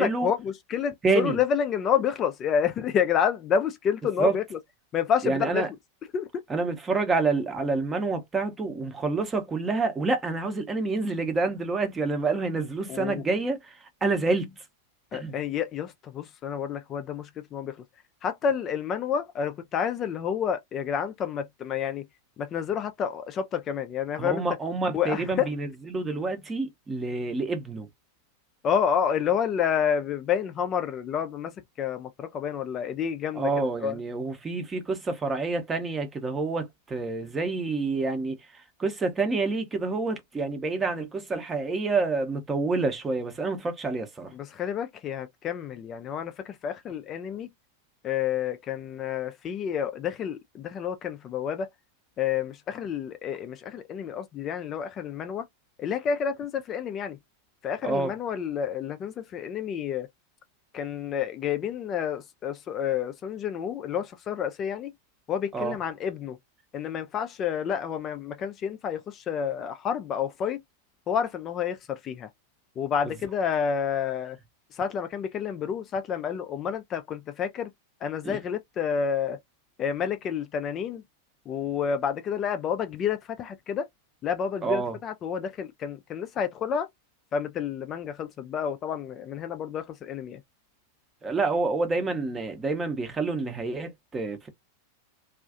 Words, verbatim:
لك هو مشكلة solo تاني. leveling إن هو بيخلص يا يا جدعان ده مشكلته إن هو بالضبط. بيخلص، ما ينفعش البتاع يعني ده أنا يخلص. أنا متفرّج على ال على المانهوا بتاعته ومخلّصها كلّها، ولأ أنا عاوز الأنمي ينزل يا جدعان دلوقتي والّا لمّا قالوا هينزّلوه السنة و الجاية أنا زعلت. أ يا يا اسطى بُص أنا باقول لك هو ده مشكلته إن هو بيخلص، حتى ال المانهوا أنا كنت عايز اللي هو يا جدعان طب ما ت ما يعني ما تنزّلوا حتى chapter كمان، يعني فاهم هم أنت هم و تقريبًا بينزّلوا دلوقتي ل لابنه. آه، آه، اللي هو ال ب باين هامر اللي هو ب ماسك مطرقة باين والّا إيديه جامدة كده آه، اللي هو يعني وفي في قصة فرعية تانية كدهوّة زي يعني قصة تانية ليه كدهوّة يعني بعيدة عن القصة الحقيقية مطوّلة شوية، بس أنا ما اتفرّجتش عليها الصراحة. بس خلي بالك هي هتكمّل، يعني هو أنا فاكر في آخر الأنمي آآ كان في داخل داخل اللي هو كان في بوابة آآ مش آخر ال آآ مش آخر الأنمي قصدي يعني اللي هو آخر المانهوا اللي هي كده، كده هتنزل في الأنمي يعني، في آخر آه، المانهوا ال اللي هتنزل في الأنمي كان جايبين س س آآ سون جين وو اللي هو الشخصية الرئيسية يعني، وهو بيتكلّم آه، عن ابنه، إن ما ينفعش لأ هو ما ما كانش ينفع يخش حرب أو fight هو عارف إن هو هيخسر فيها، وبعد كده بالضبط. ساعة لمّا كان بيكلّم برو ساعة لمّا قال له: "أُمّال أنت كنت فاكر أنا إزاي غلبت آآ ملك التنانين؟" وبعد كده لقى بوابة كبيرة اتفتحت كده، لقى بوابة كبيرة آه، اتفتحت وهو داخل كان كان لسه هيدخلها، فقامت المانجا خلصت بقى، وطبعًا من هنا برضه هيخلص الأنمي يعني. لأ هو هو دايمًا دايمًا بيخلّوا النهايات في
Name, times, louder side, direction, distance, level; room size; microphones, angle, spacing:
voice 1, 0.0-4.6 4.9-5.7 6.1-6.3 12.9-13.3 15.1-17.8 18.2-22.0 22.4-24.4 24.9-25.5 28.6-31.5 31.8-33.5 33.8-34.0 44.3-47.5 48.0-51.7 52.2-55.5 55.8-57.2 57.6-60.1 60.7-64.9 65.3-66.4 66.7-70.6 71.1-72.3 72.8-74.4 74.7-77.7 78.0-79.4 79.8-81.0 81.5-83.9 84.2-86.9 87.3-90.4, left 8 dB, 30° left, 0.3 m, -29 dB
voice 2, 1.0-1.4 4.2-4.4 5.2-5.7 6.5-13.8 14.0-14.6 15.1-15.3 24.2-27.9 33.4-38.4 38.8-44.3 57.8-58.1 65.5-65.8 78.2-78.4 84.6-84.9 91.2-94.5, right 3 dB, 15° right, 0.6 m, -28 dB
2.4 x 2.3 x 2.4 m
figure-of-eight pair, 90°, 0 cm